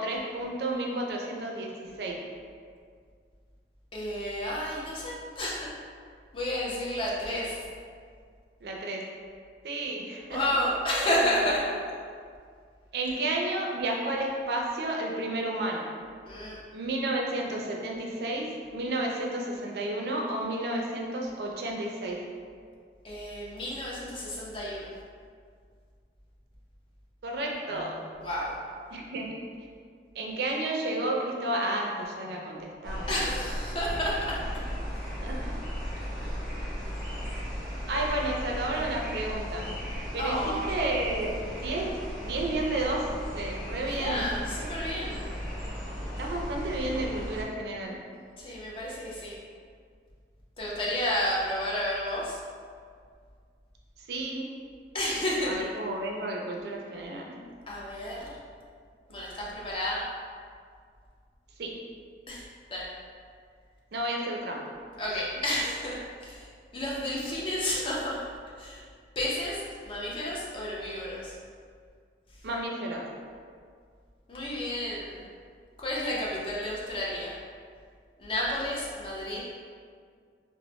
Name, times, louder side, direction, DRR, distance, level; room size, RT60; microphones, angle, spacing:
voice 1, 0.0-1.7 2.0-2.2 8.6-9.0 9.6-10.4 11.1-11.5 12.9-15.9 16.7-22.2 27.2-28.1 28.9-29.3 30.2-33.1 35.2-35.4 37.9-39.7 40.1-41.9 42.2-43.0 43.3-44.2 46.2-48.0 54.1-54.5 55.5-57.4 61.6-61.7 63.9-64.6 72.4-73.0, right 2 dB, 65° right, -1 dB, 0.4 m, -31 dB
voice 2, 3.9-5.7 6.3-7.6 10.3-11.6 16.2-16.6 23.0-24.9 28.2-28.5 33.1-34.4 36.2-36.4 40.2-40.7 43.8-45.2 48.4-49.4 50.6-52.4 54.9-55.6 57.7-58.4 59.1-60.0 62.3-62.4 62.7-62.9 65.0-66.5 66.7-68.2 68.6-68.8 69.2-71.4 74.3-75.2 75.8-77.4 78.2-79.4, left 1 dB, 30° left, -5 dB, 0.5 m, -31 dB
sound 1, 32.8-47.4, equal, ahead, 1.1 m, -36 dB
3.0 x 2.0 x 3.0 m, 2.1 s
head